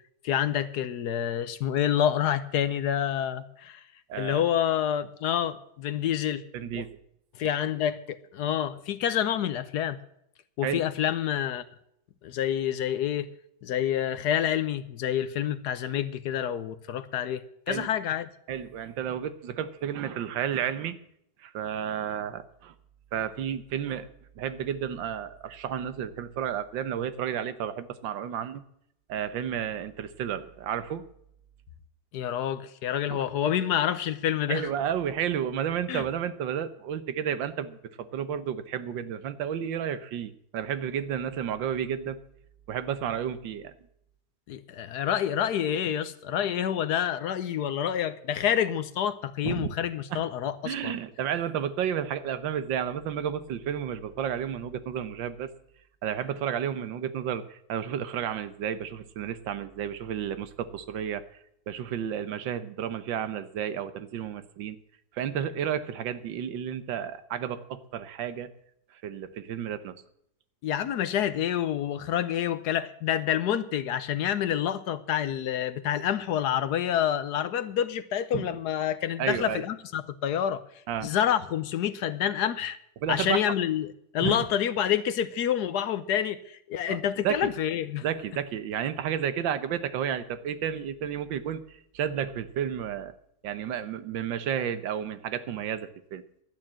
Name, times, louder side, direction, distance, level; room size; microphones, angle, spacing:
voice 1, 0.2-3.8 4.2-6.4 6.7-6.9 7.3-10.0 10.6-11.6 12.2-13.3 13.6-18.3 32.1-34.7 35.9-36.0 44.5-50.9 70.6-80.6 81.0-82.8 83.1-88.0, left 10 dB, 70° left, 1.2 m, -28 dB
voice 2, 4.1-4.4 6.5-6.9 10.6-10.8 17.7-17.9 18.5-21.0 21.4-22.7 23.1-24.1 24.4-28.6 29.1-31.1 33.1-33.2 34.5-42.2 42.7-43.7 49.4-49.7 50.1-50.2 50.6-55.5 56.0-61.2 61.7-64.8 65.1-68.5 68.9-70.0 78.3-78.5 79.2-79.6 80.9-81.1 83.0-83.4 84.2-84.4 86.9-87.0 87.2-87.5 88.0-93.1 93.4-96.2, right 9 dB, 80° right, 1.6 m, -32 dB
12.0 x 9.0 x 7.4 m
omnidirectional pair, 2.0 m